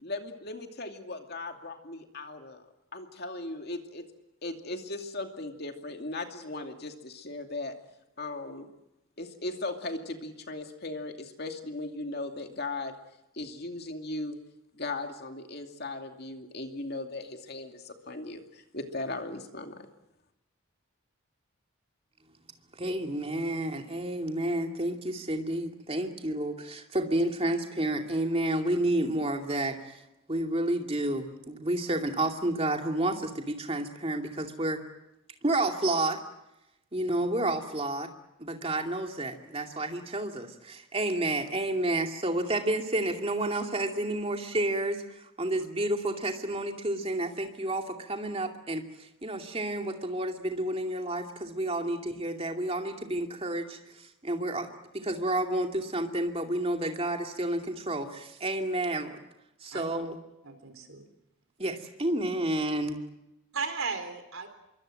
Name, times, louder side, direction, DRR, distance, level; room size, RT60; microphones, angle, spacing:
voice 1, 0.0-2.6 2.9-4.1 4.4-7.7 8.2-8.7 9.2-12.9 13.3-14.4 14.7-19.9, left 2 dB, 50° left, 5 dB, 2.6 m, -37 dB
voice 2, 22.7-29.8 30.3-34.8 35.4-36.2 36.9-38.1 38.4-54.7 54.9-59.2 59.6-60.2 61.6-62.9, right 1 dB, 25° right, 3 dB, 2.6 m, -30 dB
voice 3, 60.4-61.1 63.5-64.5, right 5 dB, 75° right, 8 dB, 4.0 m, -35 dB
26.0 x 23.5 x 7.8 m, 0.90 s
head